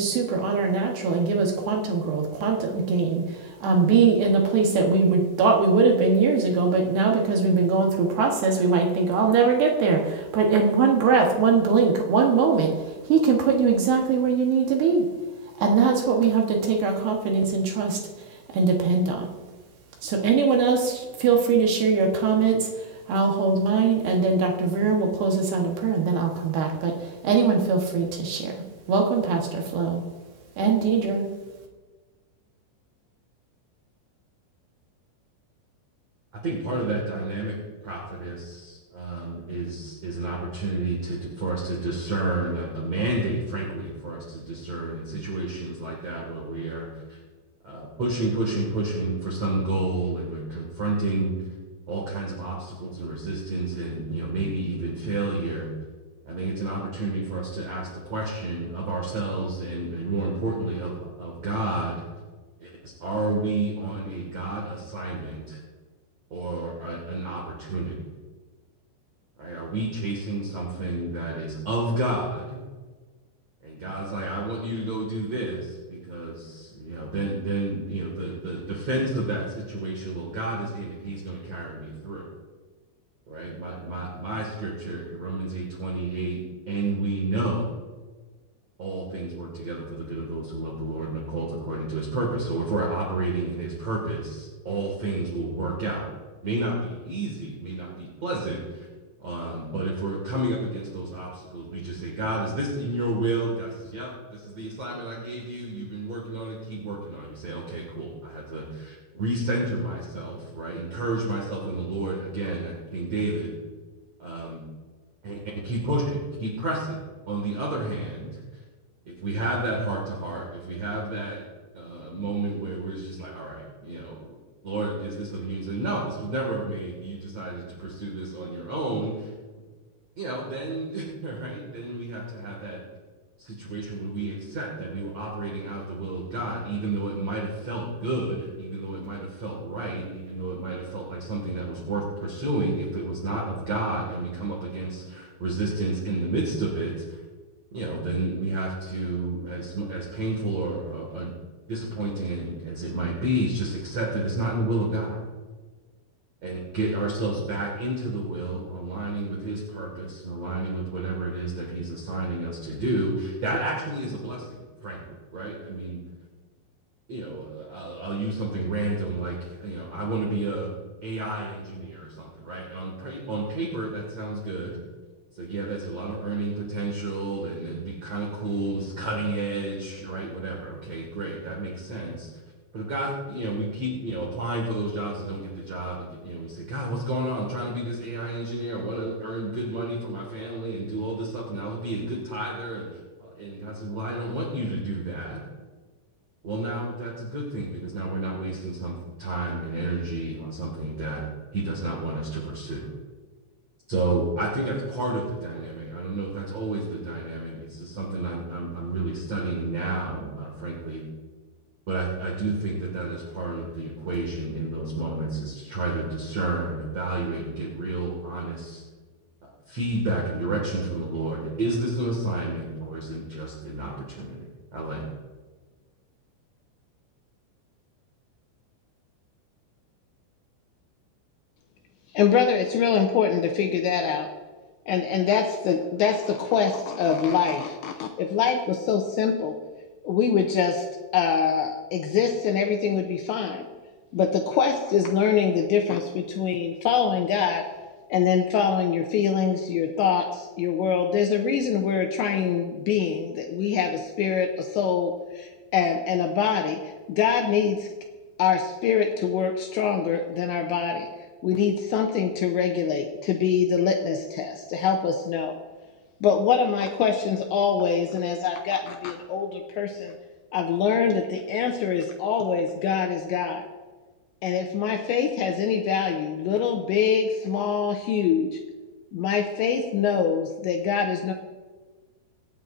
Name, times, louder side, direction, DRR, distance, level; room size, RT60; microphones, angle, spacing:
voice 1, 0.0-12.7 13.0-15.1 15.6-18.0 18.5-19.3 20.0-22.7 23.1-26.9 27.2-28.5 28.9-30.0 30.6-31.3, right 5 dB, 70° right, 1 dB, 2.7 m, -21 dB
voice 2, 36.3-37.6 37.8-47.2 47.6-51.4 51.9-55.7 56.2-62.0 62.6-65.6 66.3-68.1 69.4-72.6 73.6-82.3 83.3-86.4 86.7-87.8 88.8-96.0 96.4-98.9 99.2-113.5 114.2-114.6 115.2-117.0 117.3-118.4 119.1-121.4 121.7-124.2 124.6-129.3 130.2-132.8 133.4-147.2 147.7-151.3 151.7-155.2 156.4-166.0 167.1-170.7 171.0-174.8 175.3-182.3 182.7-195.4 196.4-201.2 201.5-202.9 203.9-211.1 211.9-218.8 219.7-225.1, right 2 dB, 50° right, -2 dB, 2.0 m, -30 dB
voice 3, 232.1-234.3 234.9-239.6 240.0-240.9 241.1-243.7 244.1-247.7 248.1-257.9 258.4-261.1 261.4-265.6 266.2-270.1 270.5-273.6 274.4-278.6 279.1-281.3, left 7 dB, 85° left, 3 dB, 2.6 m, -24 dB
25.0 x 9.3 x 2.6 m, 1.4 s
omnidirectional pair, 5.9 m